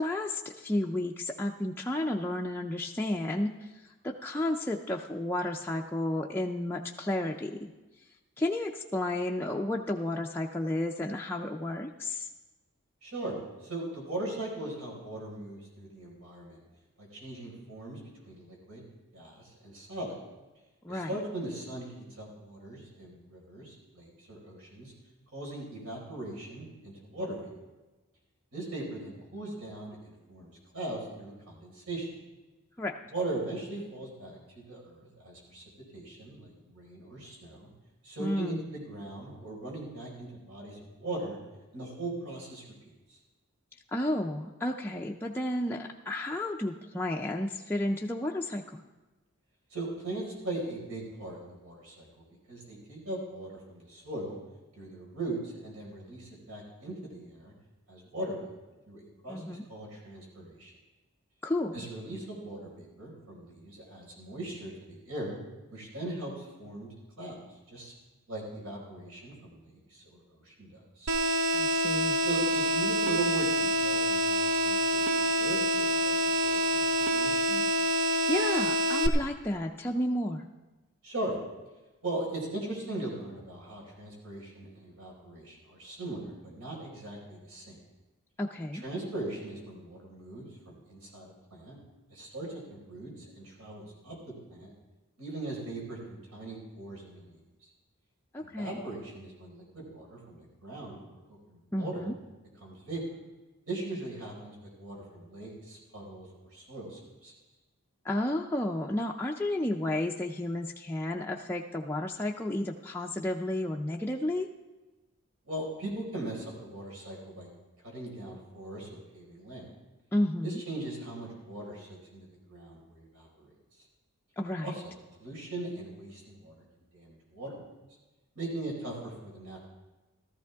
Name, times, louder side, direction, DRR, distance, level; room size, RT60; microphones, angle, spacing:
voice 1, 0.0-7.7 8.4-12.3 20.8-21.2 32.8-33.0 38.2-38.6 43.9-48.9 59.3-59.6 61.4-61.7 71.5-72.2 78.0-80.5 88.4-88.8 98.3-98.8 101.7-102.1 108.0-114.5 120.1-120.6 124.4-124.7, left 1 dB, 10° left, 0 dB, 0.4 m, -32 dB
voice 2, 13.0-16.6 17.0-18.0 18.2-18.8 19.1-20.2 20.9-24.9 25.3-27.5 28.5-32.1 33.1-35.6 35.9-37.7 38.0-41.4 41.7-42.6 43.1-43.2 49.7-52.1 52.5-54.4 54.7-57.5 57.9-58.5 58.9-60.7 61.7-65.4 65.7-66.9 67.2-67.4 67.7-67.9 68.3-71.1 72.2-76.1 76.4-77.6 81.0-81.4 82.0-87.8 88.8-91.8 92.1-94.1 94.5-94.7 95.2-97.7 98.4-102.1 102.6-103.0 103.7-107.3 115.5-117.5 117.8-119.7 120.4-123.5 124.6-126.5 126.9-127.7 128.3-129.6, right 2 dB, 80° right, -2 dB, 4.8 m, -39 dB
sound 1, 71.1-79.1, right 1 dB, 60° right, 0.8 m, -27 dB
15.0 x 13.5 x 3.5 m, 1.1 s
head